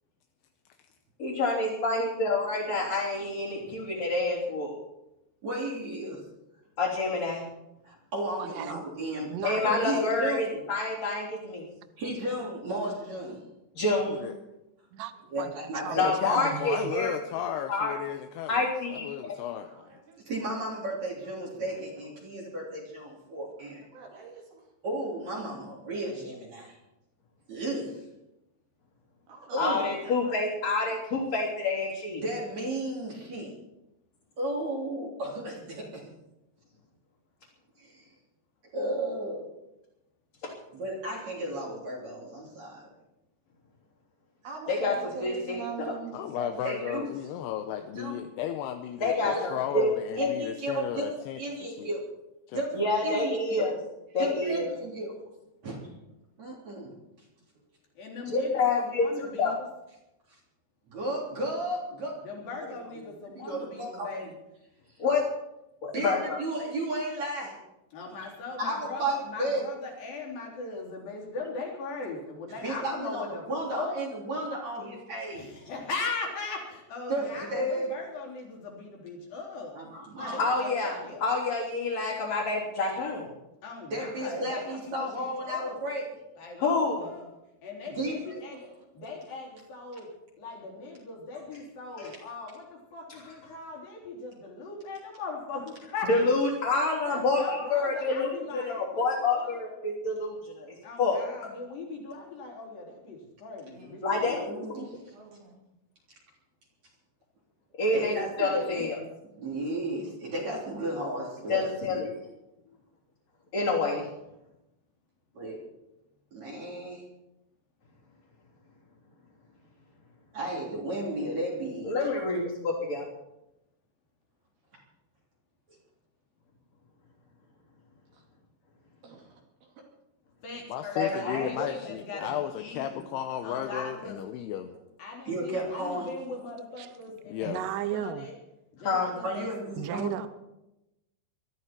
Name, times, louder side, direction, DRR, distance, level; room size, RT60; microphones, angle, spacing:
voice 1, 1.2-4.7 6.8-7.4 9.4-11.7 13.7-14.3 16.0-17.2 17.7-17.9 18.5-19.3 29.6-32.2 40.4-40.5 44.7-44.9 45.2-45.6 49.0-49.9 50.2-50.3 52.7-53.7 54.1-54.7 58.3-59.5 65.0-65.2 65.8-66.4 80.4-83.3 86.6-87.1 92.0-92.1 96.1-101.2 104.0-104.4 107.8-109.0 111.5-112.1 113.5-114.1 121.8-123.1 130.9-131.5 138.8-139.1, left 3 dB, 40° left, -7 dB, 4.1 m, -28 dB
voice 2, 2.5-2.9 11.5-11.6 15.8-15.9 17.1-17.2 19.7-20.4 21.5-22.0 23.7-24.6 29.3-30.4 44.4-47.1 54.4-54.6 88.5-88.6 103.7-104.2 105.1-105.6 128.1-128.2 129.0-129.7, right 5 dB, 60° right, 0 dB, 4.1 m, -44 dB
voice 3, 5.4-6.2 7.8-9.3 9.6-10.6 12.0-13.4 15.3-16.1 20.3-23.8 24.8-26.8 27.5-28.0 29.5-29.8 32.2-33.5 34.4-36.0 37.8-38.0 38.7-39.5 40.7-42.9 46.6-47.1 47.9-48.2 49.7-49.9 50.2-51.1 51.4-52.0 52.5-52.7 53.0-53.7 54.2-55.1 55.6-55.8 56.4-57.0 60.9-62.2 63.4-64.1 65.9-66.1 66.4-67.6 68.6-69.6 72.6-75.5 77.1-77.9 79.7-80.4 83.9-86.0 87.9-88.4 104.2-104.9 107.9-108.7 109.4-112.0 115.3-115.6 116.3-117.0 120.3-121.9 135.3-136.1 139.2-140.1, right 1 dB, 40° right, -4 dB, 4.5 m, -33 dB
voice 4, 8.4-8.8 9.3-10.0 14.9-15.1 15.4-15.5 15.8-17.0 136.8-136.9 137.4-138.3 139.8-140.3, right 11 dB, 85° right, 12 dB, 1.8 m, -35 dB
voice 5, 15.8-18.7 18.9-19.8 46.1-51.9 52.5-52.6 130.7-134.7 137.3-137.6, left 10 dB, 80° left, 6 dB, 2.7 m, -34 dB
voice 6, 58.0-59.7 62.2-64.3 67.9-73.4 73.7-73.9 75.3-79.7 80.2-81.3 83.6-85.8 86.4-86.7 87.0-87.3 87.6-90.1 90.4-96.3 97.0-99.0 99.3-99.6 100.8-104.5 130.4-133.1 133.4-134.2 135.0-138.4 138.7-139.5, left 3 dB, 55° left, -1 dB, 5.2 m, -39 dB
22.0 x 13.5 x 4.5 m, 0.91 s
omnidirectional pair, 4.9 m